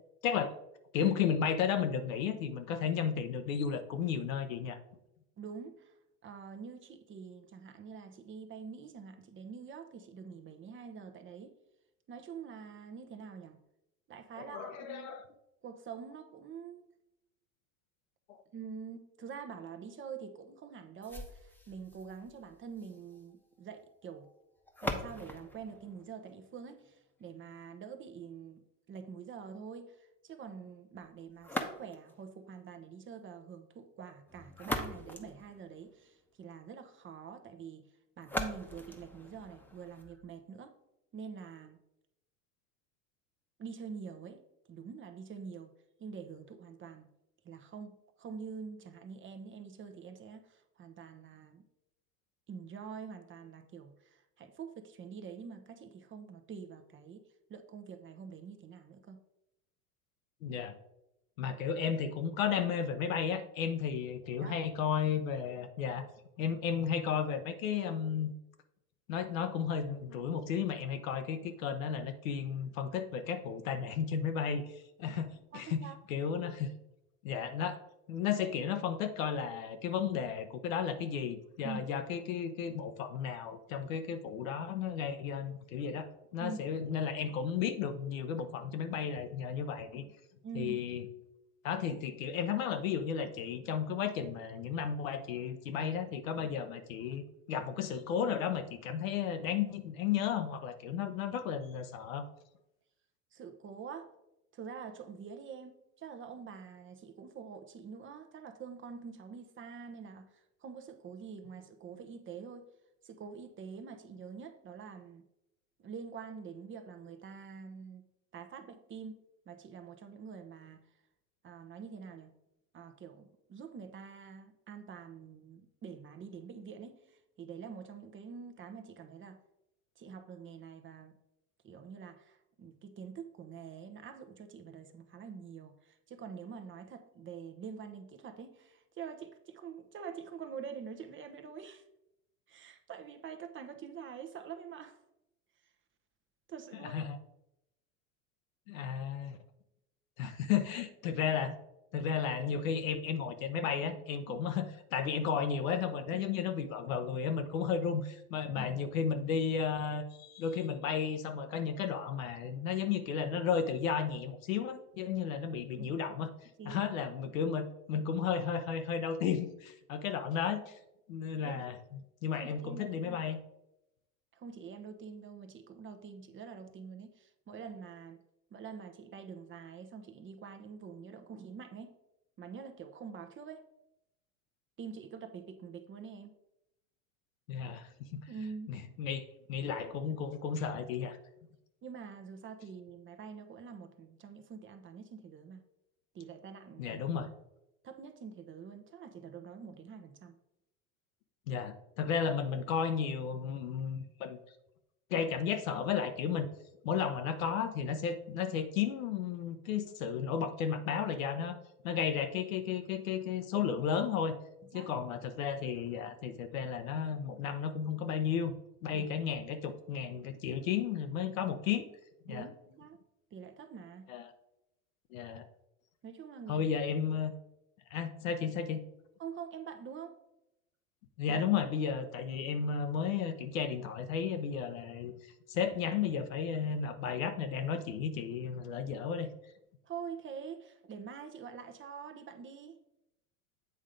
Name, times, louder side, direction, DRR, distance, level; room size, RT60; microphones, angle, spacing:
voice 1, 0.2-0.6 0.9-4.8 14.4-15.2 18.3-18.4 60.4-60.8 61.4-66.1 66.4-68.3 69.1-76.7 77.2-77.8 78.1-90.0 90.5-91.0 91.6-102.2 146.7-147.2 148.7-149.4 150.2-151.6 151.9-166.3 166.6-170.8 171.1-171.8 172.2-173.4 187.5-188.2 188.7-191.2 196.8-197.3 201.5-204.4 205.1-206.5 206.8-211.5 211.8-214.4 214.7-218.6 218.8-221.8 222.2-222.5 224.1-224.2 225.1-225.5 226.5-227.3 227.9-228.8 231.2-235.1 235.5-239.3, left 7 dB, 80° left, 9 dB, 0.9 m, -33 dB
voice 2, 5.4-5.9 6.2-11.6 12.1-13.6 14.1-15.1 15.6-16.9 18.5-24.3 24.8-28.6 28.9-37.9 38.2-40.8 41.1-41.8 43.6-47.1 47.4-51.6 52.5-57.2 57.5-59.2 64.2-64.7 75.5-76.0 81.6-81.8 86.4-86.6 89.9-90.1 90.4-90.8 103.3-104.1 104.5-112.7 113.0-115.3 115.8-118.1 118.3-119.2 119.5-120.9 121.4-122.3 122.7-129.4 130.0-131.2 131.6-141.8 142.5-145.0 146.5-147.0 154.3-154.4 156.1-156.2 158.5-158.7 165.8-165.9 166.6-166.9 171.4-171.7 172.3-173.2 174.3-178.2 178.5-181.9 182.4-183.7 184.8-186.3 188.3-188.8 191.8-195.6 196.1-197.2 197.8-200.4 213.5-213.7 214.7-214.9 218.9-219.1 222.3-223.0 223.3-224.1 226.0-226.7 229.2-230.2 239.8-242.8, right 6 dB, 30° right, 7 dB, 0.8 m, -46 dB
sound 1, 21.0-27.0 31.4-32.3 34.3-36.2 38.2-40.2, left 1 dB, 5° left, 0.9 m, -42 dB
8.1 x 3.7 x 5.0 m, 0.86 s
hypercardioid pair, 95°, 39 cm